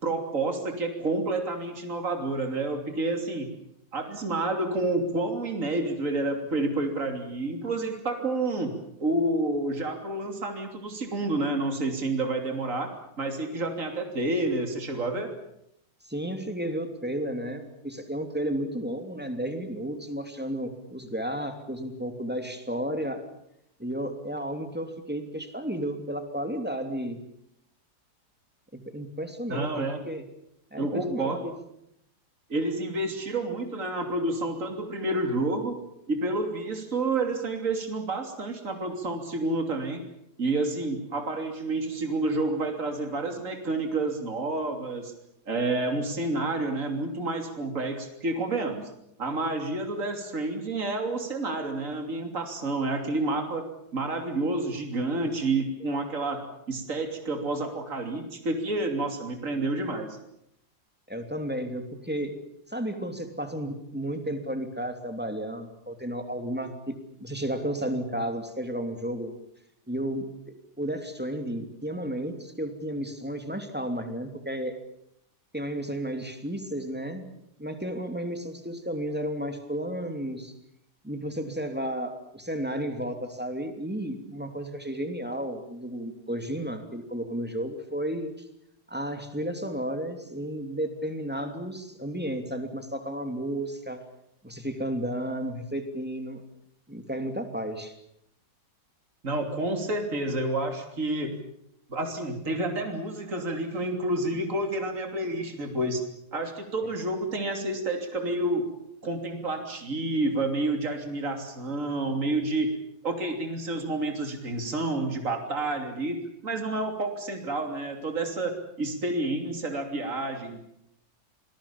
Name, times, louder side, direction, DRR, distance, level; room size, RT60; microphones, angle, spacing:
voice 1, 0.0-3.5 3.9-8.7 9.0-12.9 13.2-15.3 29.5-30.0 30.8-31.6 32.5-35.8 36.1-40.0 40.4-45.1 45.5-48.8 49.2-60.2 99.2-101.4 101.9-106.0 106.3-108.7 109.0-112.7 113.0-120.7, right 2 dB, 45° right, 4 dB, 3.5 m, -29 dB
voice 2, 16.1-23.2 23.8-27.2 28.7-30.2 30.7-31.5 61.1-62.4 62.7-66.9 67.2-69.3 69.9-70.3 70.8-74.8 75.5-77.3 77.6-80.5 81.0-88.3 88.9-94.0 94.4-96.4 96.9-97.9, right 1 dB, 5° right, 6 dB, 2.9 m, -33 dB
27.5 x 21.0 x 7.3 m, 0.77 s
omnidirectional pair, 2.0 m